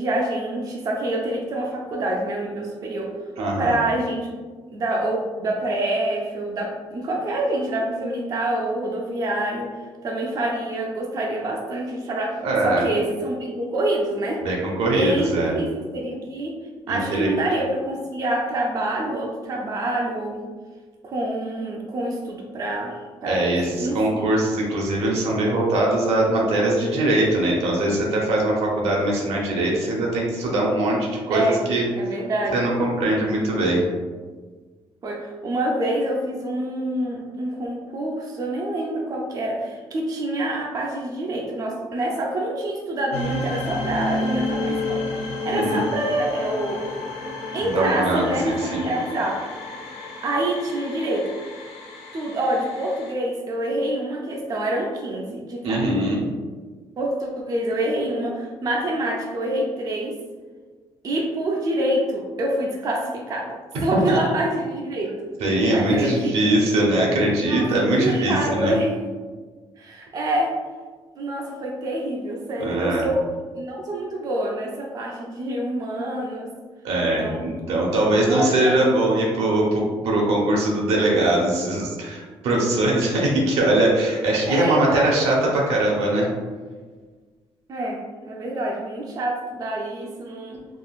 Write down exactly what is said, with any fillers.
a gente, só que aí eu teria que ter uma faculdade, né, um nível superior, para Aham. a gente da, ou da P F, ou da, em qualquer gente, da Polícia Militar ou rodoviária, também faria, gostaria bastante de trabalhar. Só que É, esses são bem concorridos, né? bem concorridos, Bem é. concorridos. Teria que, E acho que não teria. daria para conciliar trabalho, outro trabalho, com, com estudo para para É, isso. esses concursos, inclusive, eles são bem voltados a matérias de direito, né? Então, às vezes, você até faz uma faculdade, mas se não é direito, você ainda tem que estudar um monte de coisas É, que é você verdade. não compreende muito bem. Foi. Uma vez eu fiz um, um concurso, eu nem lembro qual que era, que tinha a parte de direito, nossa, né? Só que eu não tinha estudado muito, era só pra entrar na escola. Era só Uhum. pra eu Dá uma entrar, assim, olhada, sim, né? sim. Realizar. Aí tinha direito. Tudo, ó, de português eu errei uma questão, eram quinze de cada. Uhum. Português eu errei uma, matemática eu errei três, e por direito eu fui desclassificada. Só pela parte de direito. Sim, é muito Acredita? difícil, né? Acredita, é Muito muito difícil, complicado, né? é. É, nossa, foi terrível, sério. Eu É. sou, não sou muito boa nessa parte de humanos, É, então, então talvez não nossa, seja bom ir para o concurso do delegado, essas profissões aí que, olha, é, e é uma é, matéria chata pra caramba, né? é, é verdade, muito chato estudar isso, não,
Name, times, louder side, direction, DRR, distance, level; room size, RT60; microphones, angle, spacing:
voice 1, 0.0-3.1 3.6-4.3 4.7-14.4 14.8-16.5 16.9-20.4 21.0-24.3 31.3-31.6 32.0-32.6 35.0-46.8 47.5-49.4 50.2-51.3 52.1-55.8 57.0-60.1 61.0-63.4 63.7-65.3 65.7-66.6 67.4-68.9 69.8-70.5 71.2-73.2 73.6-76.5 77.1-77.5 78.2-78.9 84.5-85.2 87.7-88.0 88.3-90.6, right 1 dB, 35° right, -1 dB, 0.4 m, -26 dB
voice 2, 3.4-3.7 12.4-12.9 14.4-15.5 16.9-17.3 23.3-31.9 32.5-33.9 45.5-45.8 47.5-48.8 55.6-56.2 64.1-64.2 65.4-68.8 72.6-73.1 76.8-86.3, right 1 dB, 80° right, -2 dB, 0.8 m, -21 dB
sound 1, 43.1-53.1, left 2 dB, 90° left, 0.5 m, -31 dB
3.6 x 2.4 x 2.3 m, 1.4 s
cardioid pair, 120°, 10 cm